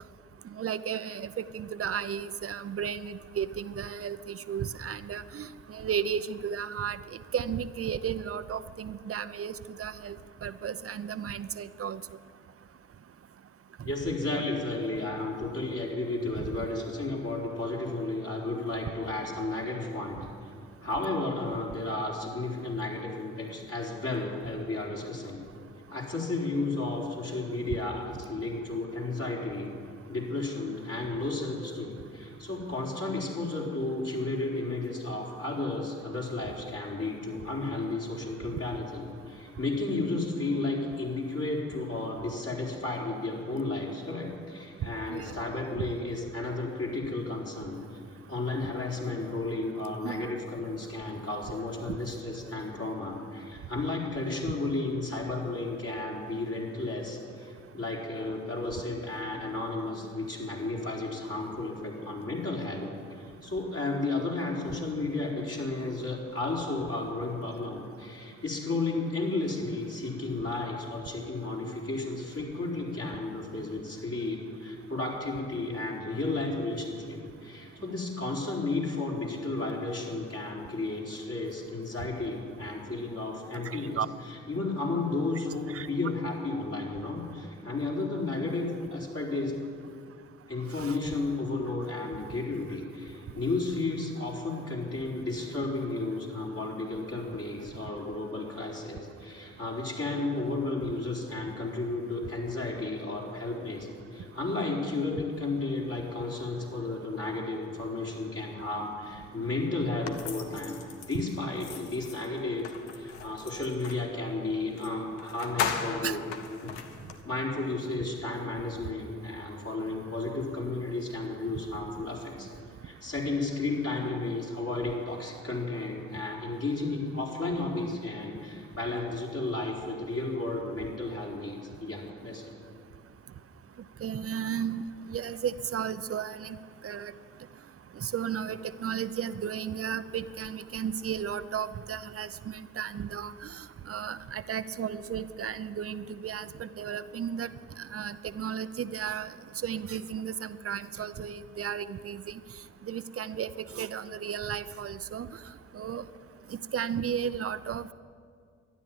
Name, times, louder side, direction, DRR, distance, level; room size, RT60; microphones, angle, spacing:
voice 1, 0.6-7.0 7.3-10.2 10.4-12.0 14.3-14.4 16.4-16.5 45.1-45.3 50.0-50.3 83.7-84.1 85.7-85.9 90.8-90.9 116.0-116.1 134.0-134.8 135.1-136.6 136.8-137.1 138.0-143.6 143.9-147.5 147.9-149.3 149.6-152.2 152.9-153.5 153.8-155.3 155.7-156.0 156.5-157.9, right 8 dB, 45° right, 15 dB, 0.7 m, -34 dB
voice 2, 13.8-20.2 20.8-25.4 25.9-29.7 30.1-47.8 48.3-62.9 63.2-84.0 84.3-89.6 90.5-116.2 116.6-116.8 117.2-122.5 122.8-132.5, left 2 dB, 45° left, -2 dB, 4.3 m, -33 dB
sound 1, 110.0-114.1 114.8-114.9 115.2-117.2, left 7 dB, 90° left, 0.9 m, -37 dB
12.5 x 10.5 x 9.2 m, 2.2 s
hypercardioid pair, 45°, 32 cm